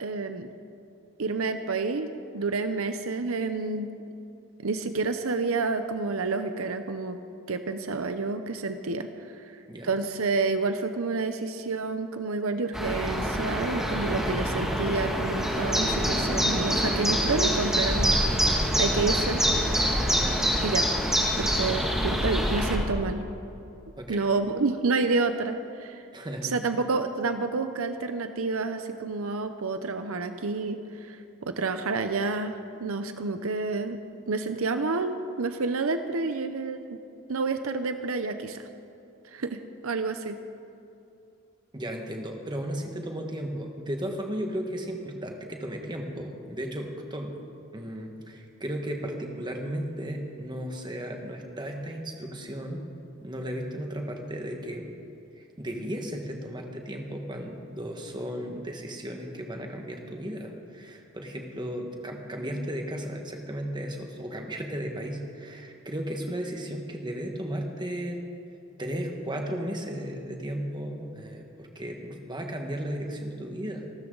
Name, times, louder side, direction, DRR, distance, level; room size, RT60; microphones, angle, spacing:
voice 1, 0.0-0.5 1.2-3.9 4.6-7.2 7.5-9.1 9.3-18.1 18.8-19.4 19.9-20.1 20.6-20.9 21.4-23.2 24.1-26.1 26.4-34.0 34.3-37.0 37.3-38.7 39.3-40.4, right 3 dB, 70° right, 8 dB, 0.7 m, -29 dB
sound 1, 12.7-22.8, equal, ahead, 2.1 m, -25 dB
voice 2, 26.1-26.5 41.7-47.4 47.7-52.8 53.2-54.9 55.3-68.2 68.8-73.8, equal, 20° right, 2 dB, 1.6 m, -35 dB
27.0 x 13.0 x 3.9 m, 2.8 s
head